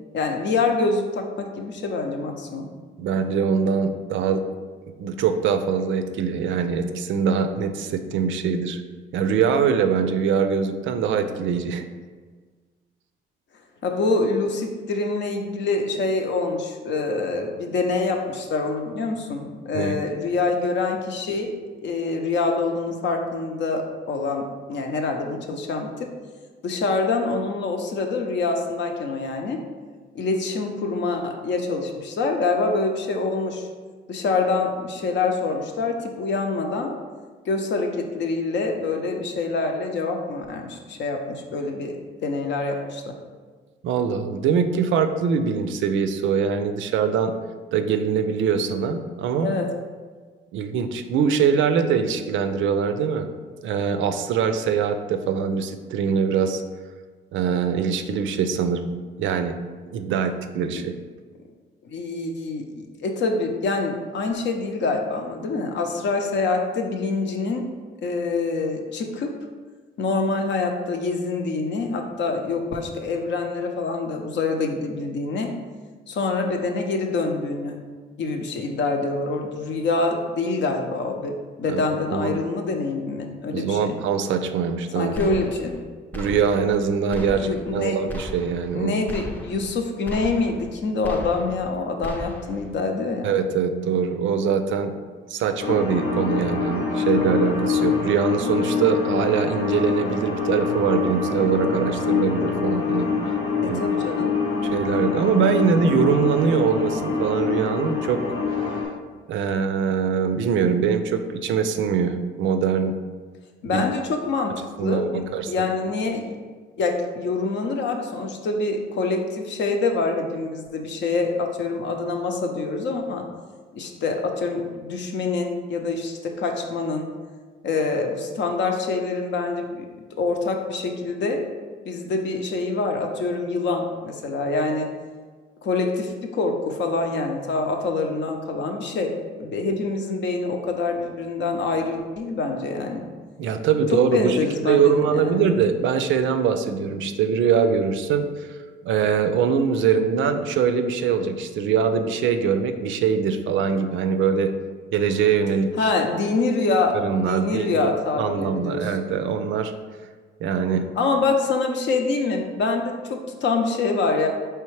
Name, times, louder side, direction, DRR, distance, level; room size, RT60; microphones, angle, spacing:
voice 1, 0.1-2.7 13.8-21.5 21.8-26.1 26.6-29.6 30.1-33.7 34.1-36.9 37.5-41.9 42.2-43.1 49.4-49.7 60.7-60.8 61.8-67.6 68.0-69.3 70.0-75.5 76.1-77.8 78.2-84.0 84.9-85.8 87.2-88.0 88.7-93.3 103.8-104.4 113.6-116.4 116.8-123.2 123.7-127.1 127.6-129.8 130.2-131.5 131.8-134.9 135.6-139.1 139.4-143.0 144.1-145.5 155.8-158.9 161.0-164.3, left 3 dB, 65° left, 3 dB, 0.6 m, -25 dB
voice 2, 3.0-4.4 5.0-8.8 9.1-11.8 19.7-20.0 43.8-47.3 47.7-49.5 50.5-53.3 53.6-56.6 57.3-58.9 59.2-59.6 59.9-61.0 81.7-81.8 82.1-82.4 83.5-85.4 86.1-88.9 93.2-94.9 95.3-103.1 103.7-103.8 104.2-104.4 104.7-108.2 109.3-112.9 113.7-113.8 114.8-115.5 143.4-144.4 144.7-148.5 148.8-154.5 154.9-155.9 156.9-157.9 158.2-159.7 160.4-160.9, right 6 dB, 75° right, 8 dB, 0.4 m, -23 dB
sound 1, 85.2-85.8 86.1-86.8 87.1-87.8 88.1-88.8 89.1-89.8 90.1-90.8 91.0-91.7 92.0-92.7, equal, 10° left, 0.5 m, -36 dB
sound 2, 95.6-108.9, left 5 dB, 90° left, 1.0 m, -25 dB
4.5 x 3.3 x 3.1 m, 1.5 s
cardioid pair, 90°, 20 cm